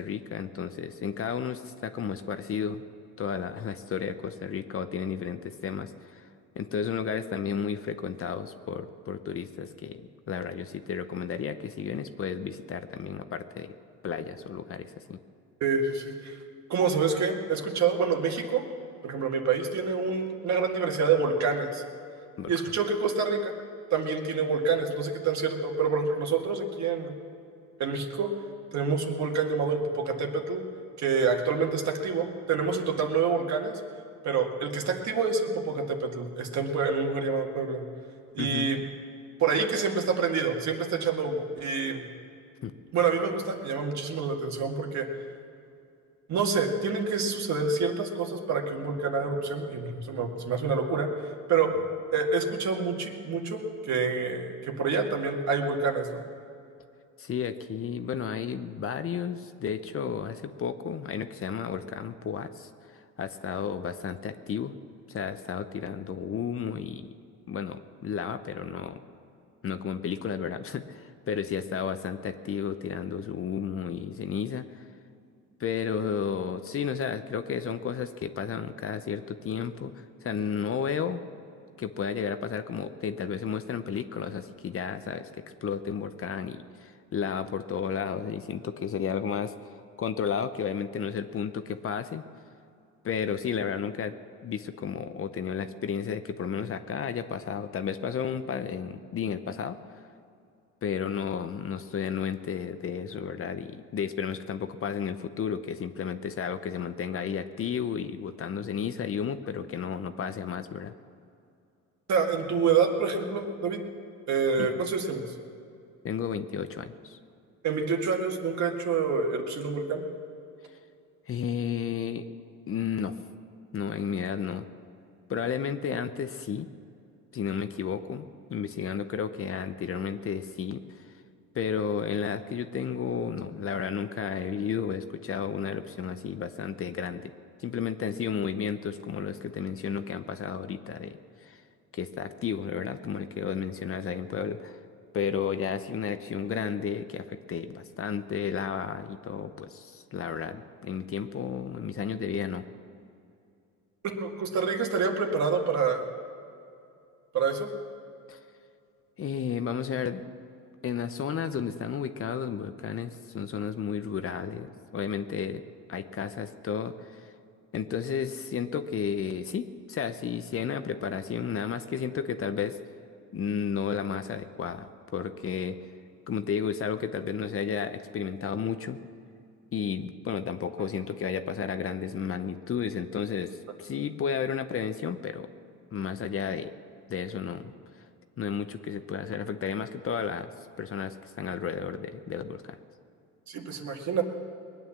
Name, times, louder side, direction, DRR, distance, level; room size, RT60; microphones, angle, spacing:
voice 1, 0.0-2.8 3.2-6.3 6.6-13.7 14.0-15.2 22.4-22.5 38.4-38.8 42.6-42.7 57.2-64.7 65.1-67.1 67.5-69.0 69.6-74.8 75.6-81.2 81.8-89.5 90.0-92.2 93.0-94.1 94.4-99.8 100.8-110.9 114.6-114.7 116.0-117.2 121.3-122.2 122.7-123.1 123.7-124.7 125.3-126.7 127.3-131.1 131.5-137.3 137.6-141.6 141.9-144.8 145.1-152.6 158.3-158.4 159.2-160.3 160.8-165.6 165.9-167.3 167.7-172.8 173.3-175.8 176.3-179.0 179.7-185.5 185.9-186.7 187.1-187.7 188.4-190.5 190.8-192.8, left 7 dB, 40° left, 10 dB, 0.8 m, -32 dB
voice 2, 15.6-16.4 16.7-18.6 19.0-21.8 22.5-23.5 23.9-27.1 27.8-28.3 28.7-30.6 31.0-33.8 34.2-37.8 38.3-38.8 39.4-42.0 42.9-45.1 46.3-51.1 51.5-51.8 52.1-56.2 112.1-113.8 114.3-115.2 117.6-120.1 154.0-156.0 157.3-157.7 193.5-194.2, right 5 dB, 50° right, 2 dB, 2.0 m, -27 dB
21.0 x 9.0 x 7.3 m, 2.5 s
supercardioid pair, 85°, 34 cm